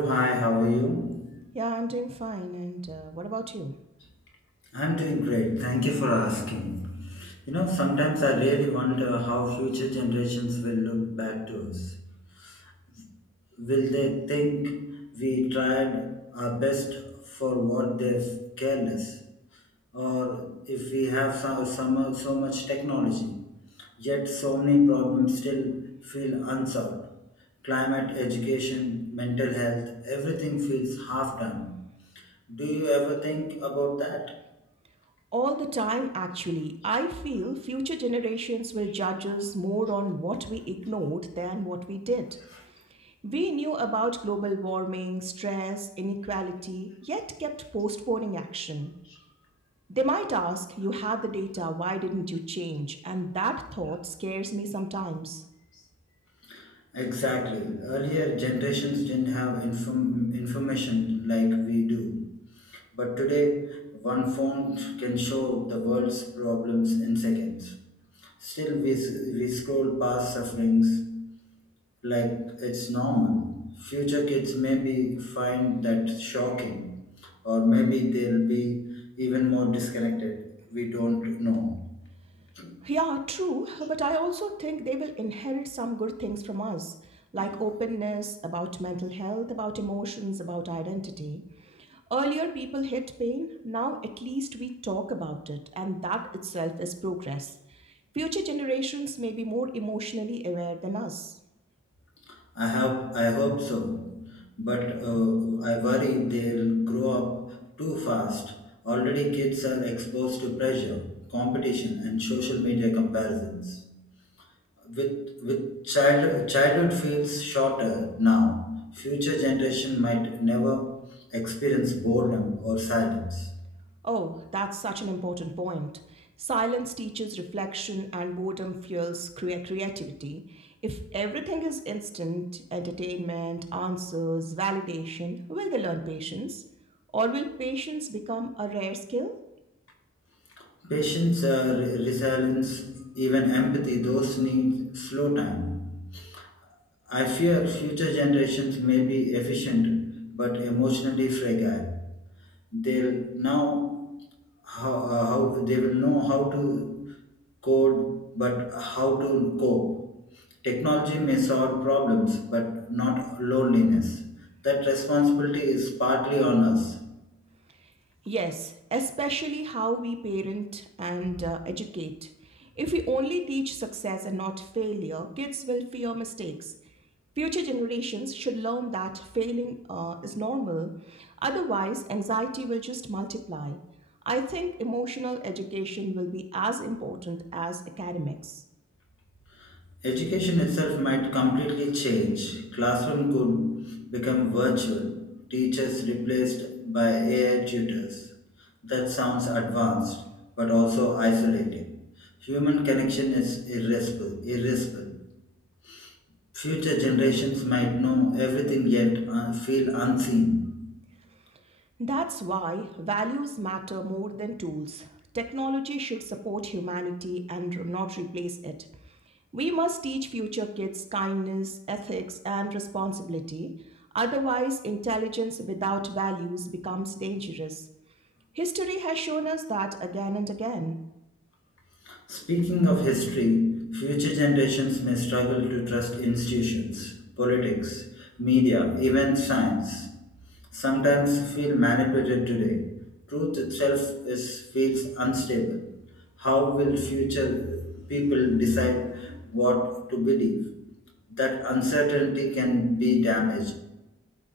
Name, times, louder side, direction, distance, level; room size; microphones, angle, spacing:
voice 1, 0.0-1.3 4.7-11.8 13.6-17.0 17.4-19.1 19.9-23.4 24.0-27.0 27.6-31.8 32.5-34.3 56.5-56.6 56.9-62.3 62.9-67.7 68.4-71.3 72.0-76.9 77.4-78.9 79.2-81.8 82.6-82.7 102.5-108.6 108.8-114.0 114.8-120.9 121.3-123.5 140.8-146.4 147.1-151.9 152.7-154.1 154.7-157.0 157.6-160.0 160.6-164.3 164.6-167.1 190.0-198.2 198.8-200.2 200.6-202.0 202.4-205.1 205.9-206.1 206.5-210.9 232.3-240.1 240.7-243.0 243.3-245.9 246.4-250.7 251.4-253.7, left 1 dB, 70° left, 1.6 m, -26 dB
voice 2, 1.5-3.7 35.3-42.4 43.0-48.9 49.9-55.4 82.8-97.5 98.1-101.3 105.1-105.3 124.0-136.6 137.1-139.4 168.3-176.7 177.4-183.8 184.3-188.6 212.0-218.7 219.5-223.7 224.1-227.8 228.5-230.9, right 2 dB, 30° right, 0.5 m, -31 dB
12.5 x 4.3 x 2.6 m
head